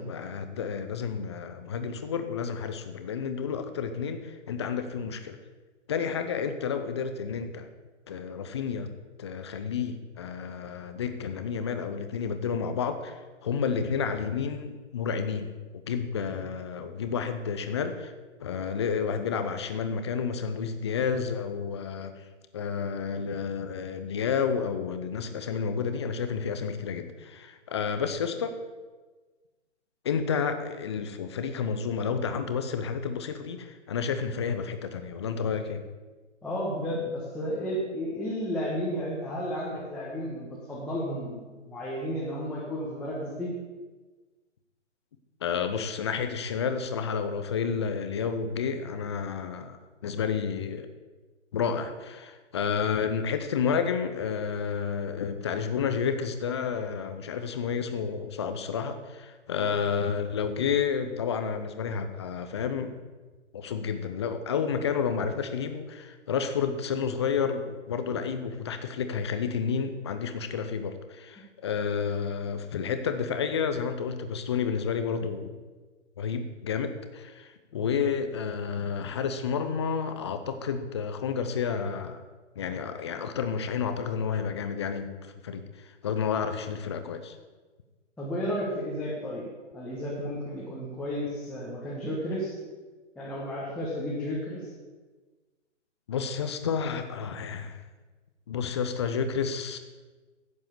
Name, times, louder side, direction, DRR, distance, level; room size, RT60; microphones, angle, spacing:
voice 1, 0.0-5.4 5.9-7.7 8.1-8.9 9.2-18.1 18.4-22.1 22.5-28.6 30.0-35.8 45.4-49.8 50.0-50.9 51.5-63.0 63.5-75.5 76.2-82.2 82.6-85.1 85.4-87.3 96.1-97.8 98.5-99.8, left 6 dB, 25° left, 8 dB, 0.6 m, -30 dB
voice 2, 36.4-43.5 59.6-59.8 77.7-77.9 88.2-89.5 89.7-92.5 93.2-94.7, equal, ahead, -8 dB, 1.1 m, -33 dB
10.5 x 7.6 x 6.9 m, 1.3 s
figure-of-eight pair, 145°, 37 cm